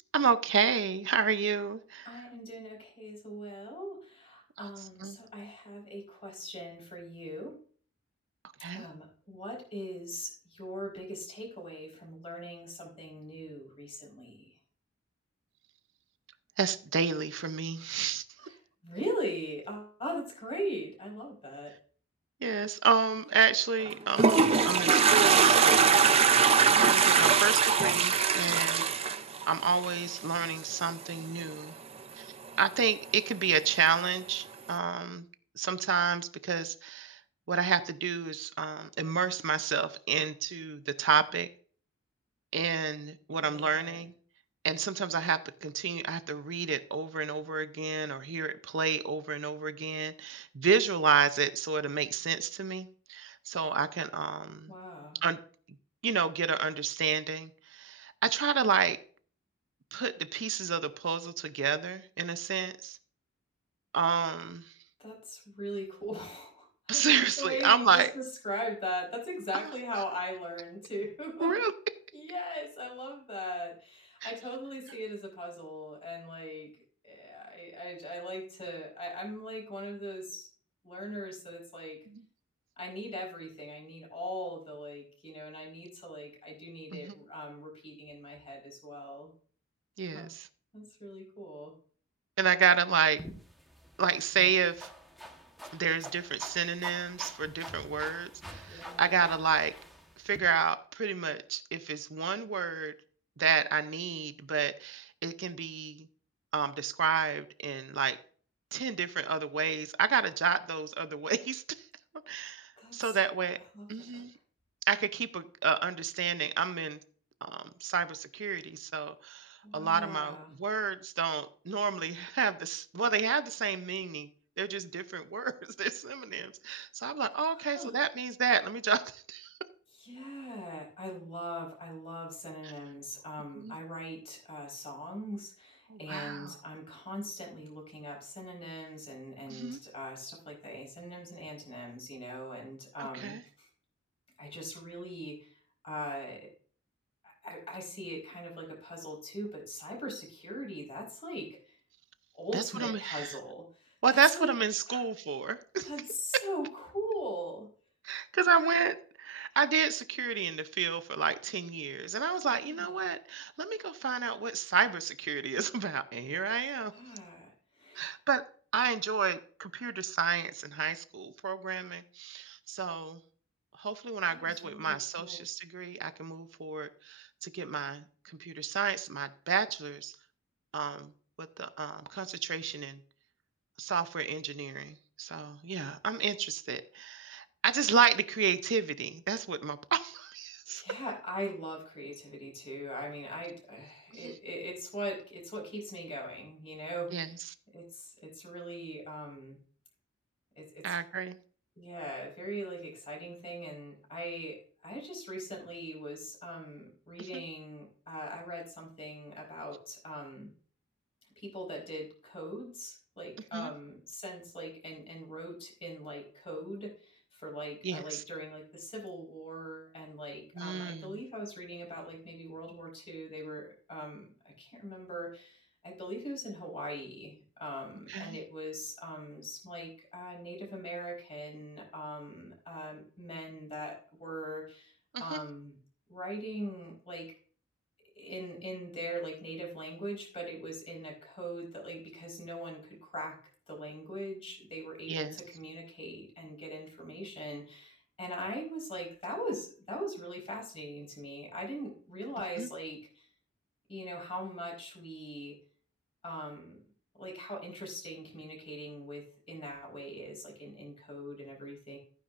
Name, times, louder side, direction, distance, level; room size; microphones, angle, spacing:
voice 1, 0.1-2.1 5.0-5.2 8.6-8.9 16.6-18.5 22.4-26.0 26.8-28.8 29.5-31.7 32.2-32.3 32.6-35.2 35.6-37.2 37.5-41.5 42.5-44.1 44.6-54.7 55.2-55.4 56.0-59.0 59.9-63.0 63.9-64.6 66.9-68.1 69.5-69.6 71.4-71.7 74.2-74.3 82.1-82.2 86.9-87.1 90.0-90.5 92.4-93.2 94.0-94.9 95.7-99.7 100.2-102.9 103.4-106.1 106.5-108.2 108.7-111.6 112.3-113.6 113.9-114.3 114.9-117.0 117.5-124.3 124.6-125.5 125.8-129.5 133.6-133.7 135.9-136.5 139.5-139.8 143.0-143.4 152.5-153.3 154.0-155.9 158.0-166.9 168.0-168.4 168.7-173.2 173.8-178.0 178.4-180.1 180.7-181.1 181.4-183.0 183.8-190.8 194.1-194.3 197.1-197.3 200.8-201.4 207.3-207.4 213.5-213.7 217.8-218.2 220.6-221.2 228.1-228.4 235.1-235.4 245.1-245.4 252.6-252.7, right 6 dB, 70° right, 0.6 m, -30 dB
voice 2, 2.0-7.6 8.7-14.5 18.4-18.6 18.8-21.7 43.4-44.1 54.7-55.2 65.0-71.5 72.1-76.7 77.0-80.5 80.8-82.0 82.8-89.3 90.1-90.3 90.7-91.7 98.7-99.2 112.8-113.0 113.7-114.2 119.6-120.5 127.5-127.9 130.0-143.7 144.4-145.6 145.8-146.5 147.2-151.5 152.3-154.5 154.9-155.0 155.8-157.7 162.5-163.0 166.9-168.2 174.3-175.4 190.7-197.3 197.7-199.6 200.6-201.0 201.8-204.6 204.8-210.5 211.4-234.9 235.2-235.8 236.1-237.3 238.2-243.3 243.7-253.2 253.9-255.5 256.2-256.8 257.2-262.0, equal, 30° left, 4.6 m, -41 dB
Toilet flush, 23.8-30.2, right 6 dB, 30° right, 0.6 m, -22 dB
sound 1, 93.2-100.4, equal, ahead, 1.2 m, -47 dB
14.5 x 9.6 x 2.6 m
head